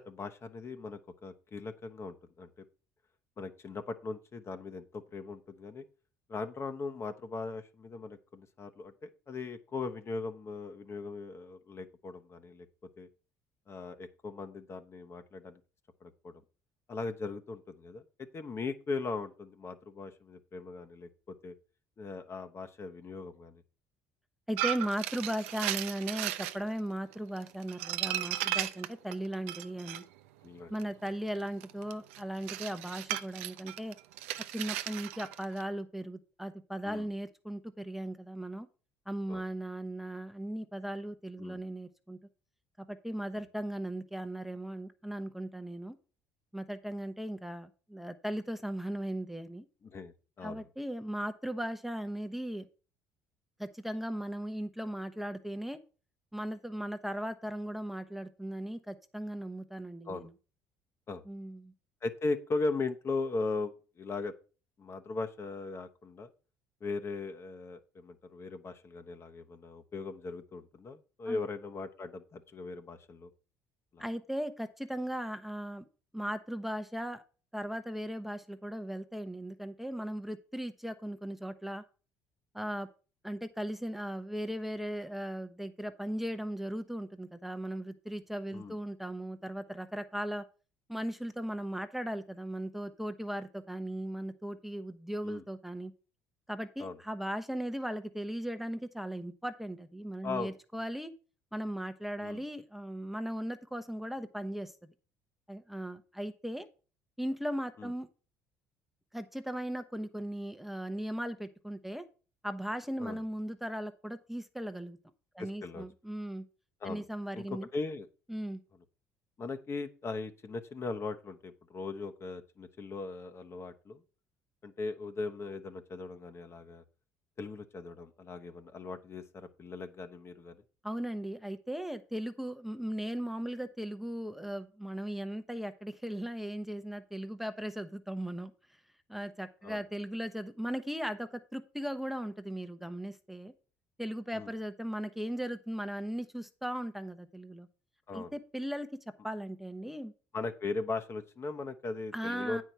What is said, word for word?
భాష అనేది మనకొక కీలకంగా ఉంటుంది. అంటే మనకి చిన్నప్పటి నుంచి దాని మీద ఎంతో ప్రేమ ఉంటుంది గానీ, రాను రాను మాతృభాష మీద మనకు కొన్ని సార్లు అంటే అది ఎక్కువగా వినియోగం వినియోగం ఆహ్, లేకపోవడం గానీ, లేకపోతే ఆహ్, ఎక్కువ మంది దాన్ని మాట్లాడడానికి ఇష్టపడకపోవడం, అలాగే జరుగుతూ ఉంటుంది గదా! అయితే మీకు ఎలా ఉంటుంది మాతృభాష మీద ప్రేమ గానీ, లేకపోతే ఆహ్, ఆ భాష వినియోగం గానీ? అయితే మాతృభాష అనంగానే చెప్పడమే మాతృభాష అన్నారు కదా! మాతృభాష అంటే తల్లి లాంటిది అని. మన లాంటిది. తల్లి ఎలాంటిదో అలాంటిదే ఆ భాష కూడా. ఎందుకంటే ఆ చిన్నప్పటి నుంచి ఆ పదాలు పెరుగు అది పదాలు హ్మ్. నేర్చుకుంటూ పెరిగాం కదా మనం. అమ్మ, అవును. నాన్న అన్ని పదాలు హ్మ్. తెలుగులోనే నేర్చుకుంటూ. కాబట్టి మదర్ టంగ్ అని అందుకే అన్నారేమో అన్ అని అనుకుంటా నేను. మదర్ టంగ్ అంటే ఇంకా ఆహ్, తల్లితో సమానమైనదే అని. నే అవును. కాబట్టి మాతృభాష అనేది ఖచ్చితంగా మనం ఇంట్లో మాట్లాడితేనే మనతో మన తర్వాత తరం గూడా మాట్లాడుతుందని ఖచ్చితంగా నమ్ముతానండి అవును. నేను. ఆ! హ్మ్. అయితే ఎక్కువగా మీ ఇంట్లో ఆహ్, ఇలాగ మాతృభాష గాకుండా వేరే ఆహ్, ఏమంటారు వేరే భాషలు గాని అలాగేమన్నా ఉపయోగం జరుగుతూ ఉంటుందా? ఆ! ఎవరైనా మాట్లాడడం తరచుగా వేరే భాషల్లో అలాగా? అయితే ఖచ్చితంగా ఆహ్, మాతృభాష తర్వాత వేరే భాషలు కూడా వెళ్తాయండి. ఎందుకంటే మనం వృత్తిరీత్యా కొన్ని కొన్ని చోట్ల ఆహ్, అంటే కలిసిన ఆహ్, వేరే వేరే ఆహ్, దగ్గర పనిజేయడం జరుగుతూ ఉంటుంది కదా! మనం వృత్తిరీత్యా వెళ్తూ హ్మ్. ఉంటాము. తర్వాత రకరకాల మనుషులతో మనం మాట్లాడాలి కదా! మనతో తోటి వారితో కానీ, మన తోటి హ్మ్. ఉద్యోగులతో కానీ. కాబట్టి అవును. ఆ భాష అనేది వాళ్ళకి తెలియజేయడానికి చాలా ఇంపార్టెంట్ అది. మనం అవును. నేర్చుకోవాలి. మనం హ్మ్. మాట్లాడాలి. ఆహ్, మన ఉన్నతి కోసం గూడా అది పనిజేస్తది. అయ్ ఆ! అయితే ఇంట్లో మాత్రం హ్మ్. ఖచ్చితమైన కొన్ని కొన్ని ఆహ్, నియమాలు పెట్టుకుంటే, ఆ భాషని ఆ! మనం ముందు తరాలకు కూడా తీసుకెళ్ళగలుగుతాం. కనీసం తీసుకెళ్ళవచ్చు. హ్మ్. అవును. కనీసం వారికి ని ఇంకొకటి హ్మ్. అవును. మనకి ఆహ్, ఈ చిన్న చిన్న అలవాట్లుంటాయి. ఇప్పుడు రోజు ఒక చిన్న చిల్లు ఆహ్, అలవాట్లు అంటే ఉదయం ఏదన్నా చదవడం గాని అలాగా తెలుగులో చదవడం అలాగేమన్నా అలవాటు చేస్తారా పిల్లలకి గాని, మీరు గాని? అవునండి. అయితే తెలుగు హ్మ్, హ్మ్. నేను మామూలుగా తెలుగు ఆహ్, మనం ఎంత ఎక్కడికెళ్ళినా, ఏం చేసినా తెలుగు పేపరే చదువుతాం మనం. ఆహ్, చక్కగా అవును. తెలుగులో చదువు మనకి అదొక తృప్తిగా గూడా ఉంటది మీరు గమనిస్తే. తెలుగు హ్మ్. పేపర్ చదివితే మనకేం జరుగుతుంది, మనం అన్నీ చూస్తా ఉంటాం గదా తెలుగులో. అయితే అవును. పిల్లలకి హ్మ్. చెప్పాలంటే అండి మనకు వేరే భాషలొచ్చినా మనకది ఆ! తెలుగులో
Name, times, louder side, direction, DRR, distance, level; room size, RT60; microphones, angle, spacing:
voice 1, 0.0-2.6 3.4-5.8 6.3-12.7 13.0-13.1 13.7-15.6 16.0-16.3 16.9-21.5 22.0-23.6 30.4-30.7 36.8-37.1 39.3-39.4 41.4-41.6 49.8-50.6 60.0-60.3 61.1-61.2 62.0-64.3 64.8-66.3 66.8-73.3 73.9-74.0 88.5-88.7 95.2-95.4 96.8-97.0 100.2-100.6 102.2-102.4 107.8-107.9 113.0-113.2 115.4-115.9 116.8-117.1 117.3-118.1 119.4-124.0 124.6-126.8 127.4-130.6 139.6-139.8 144.3-144.5 148.1-148.3 150.3-152.6, left 3 dB, 40° left, 7 dB, 1.0 m, -39 dB
voice 2, 24.5-30.0 30.7-33.9 34.5-38.7 39.1-42.2 42.8-46.0 46.5-49.7 50.4-52.7 53.6-55.8 56.3-60.3 61.3-61.7 71.2-71.4 74.0-75.9 76.1-77.2 77.5-81.8 82.5-82.9 83.2-90.4 90.9-95.9 96.5-101.1 101.5-104.7 105.5-106.7 107.2-108.1 109.1-112.0 112.4-115.0 115.3-116.4 116.8-117.7 118.3-118.6 130.8-138.5 139.1-143.5 144.0-147.7 148.1-148.9 149.2-150.1 152.1-152.6, right 1 dB, 5° right, 9 dB, 0.8 m, -37 dB
sound 1, 24.6-26.6 27.1-30.0 30.8-35.6, right 13 dB, 80° right, 0.5 m, -35 dB
8.9 x 4.7 x 5.6 m, 0.36 s
hypercardioid pair, 65°, 7 cm